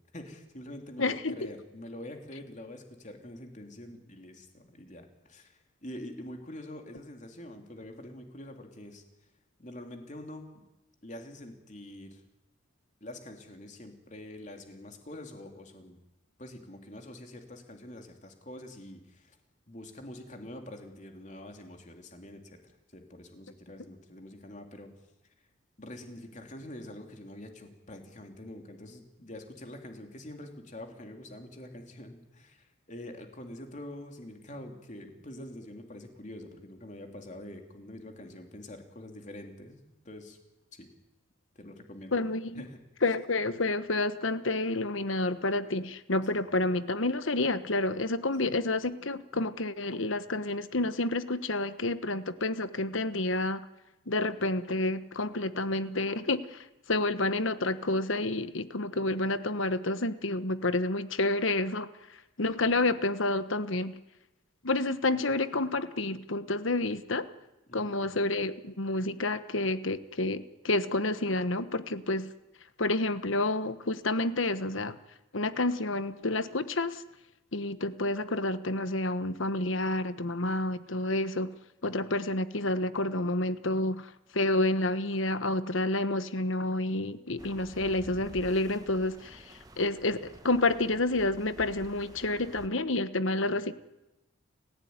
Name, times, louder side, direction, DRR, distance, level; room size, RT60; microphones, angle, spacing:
voice 1, 0.1-9.0 9.6-10.5 11.0-12.2 13.0-16.0 16.4-19.4 19.7-24.9 25.8-40.4 40.7-40.9 41.6-42.2 42.5-42.8 46.3-46.4 62.7-62.8 67.7-68.0 81.8-82.0 93.5-93.6, left 1 dB, 35° left, 4 dB, 3.3 m, -45 dB
voice 2, 1.0-1.4 42.1-42.7 43.0-53.6 54.1-63.9 64.6-67.3 67.7-72.3 72.8-75.0 75.3-77.0 77.5-81.5 81.8-93.7, left 2 dB, 75° left, 12 dB, 1.3 m, -29 dB
sound 1, 87.4-92.7, right 1 dB, 20° right, 1.4 m, -50 dB
30.0 x 15.5 x 9.6 m, 0.99 s
head